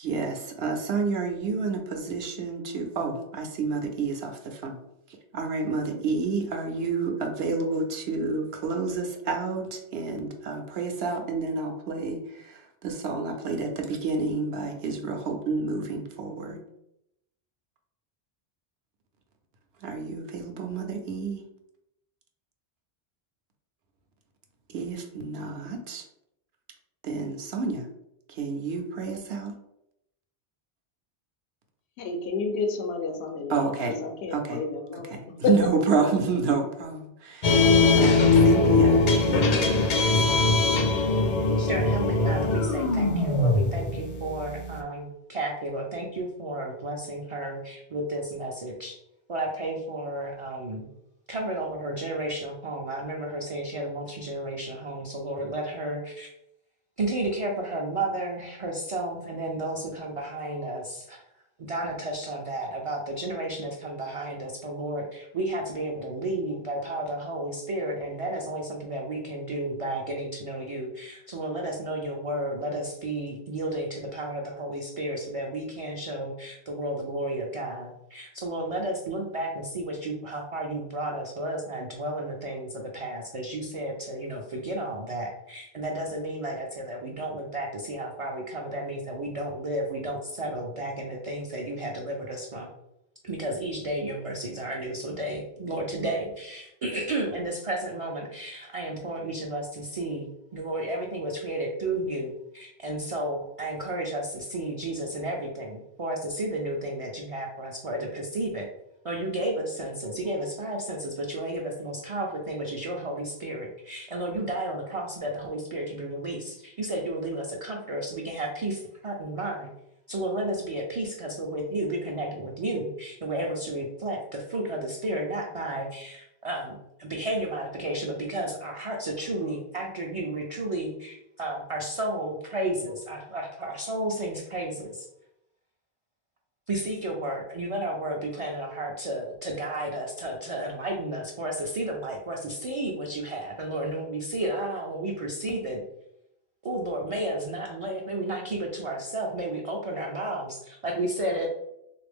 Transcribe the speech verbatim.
Yes, uh, Sonia, are you in a position to, oh, I see Mother E is off the phone. All right, Mother E, are you available to close us out and uh, pray us out? And then I'll play the song I played at the beginning by Israel Houghton, Moving Forward. Are you available, Mother E? If not, then Sonia, can you pray us out? Hey, can you get somebody else on the oh, okay, I can't okay, okay. No problem, no problem. Sure, Heavenly Father, we say thank you, Lord. We thank you for um, Kathy, Lord. Thank you for blessing her with this message. Lord, I pray for um, covering over her generational home. I remember her saying she had a multi-generational home. So, Lord, let her continue to care for her mother, herself, and then those who come behind us. Donna touched on that about the generation that's come behind us. But Lord, we have to be able to lead by the power of the Holy Spirit. And that is only something that we can do by getting to know you. So Lord, let us know your word. Let us be yielding to the power of the Holy Spirit so that we can show the world the glory of God. So Lord, let us look back and see what you, how far you brought us. But let us not dwell in the things of the past, because you said to, you know, forget all that. And that doesn't mean, like I said, that we don't look back to see how far we come, but that means that we don't live, we don't settle back in the things that you had delivered us from. Because each day your mercies are new. So day, Lord, today, in this present moment, I implore each of us to see, Lord, everything was created through you. And so I encourage us to see Jesus in everything, for us to see the new thing that you have for us, for us to perceive it. Lord, you gave us senses. You gave us five senses, but you only gave us the most powerful thing, which is your Holy Spirit. And Lord, you died on the cross so that the Holy Spirit can be released. You said you were leaving us a comforter so we can have peace of heart and mind. So Lord, let us be at peace because we're with you. We're connected with you. And we're able to reflect the fruit of the Spirit, not by um, behavior modification, but because our hearts are truly after you. We're truly, um, our soul praises, our, our, our soul sings praises. We seek your word, and you let our word be planted in our heart to, to guide us, to, to enlighten us, for us to see the light, for us to see what you have. And Lord, and when we see it, ah, when we perceive it, oh Lord, may us not, may we not keep it to ourselves. May we open our mouths, like we said it.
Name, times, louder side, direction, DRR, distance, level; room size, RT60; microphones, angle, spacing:
voice 1, 0.0-4.8 5.3-16.6 19.8-21.4 24.7-26.0 27.0-27.9 28.3-29.6 33.5-34.0 34.3-34.6 34.9-40.6, right 4 dB, 75° right, 3 dB, 0.8 m, -30 dB
voice 2, 32.0-33.8 34.0-35.2, left 3 dB, 85° left, 5 dB, 0.8 m, -31 dB
midian gates, 37.4-44.8, left 3 dB, 55° left, 0.5 m, -21 dB
voice 3, 41.6-49.0 49.3-50.9 51.3-56.3 57.0-61.2 61.6-92.7 93.2-108.7 109.0-119.7 120.1-135.1 136.7-145.8 146.6-151.5, right 1 dB, 50° right, -1 dB, 0.4 m, -32 dB
3.3 x 2.4 x 3.4 m, 0.82 s
omnidirectional pair, 1.1 m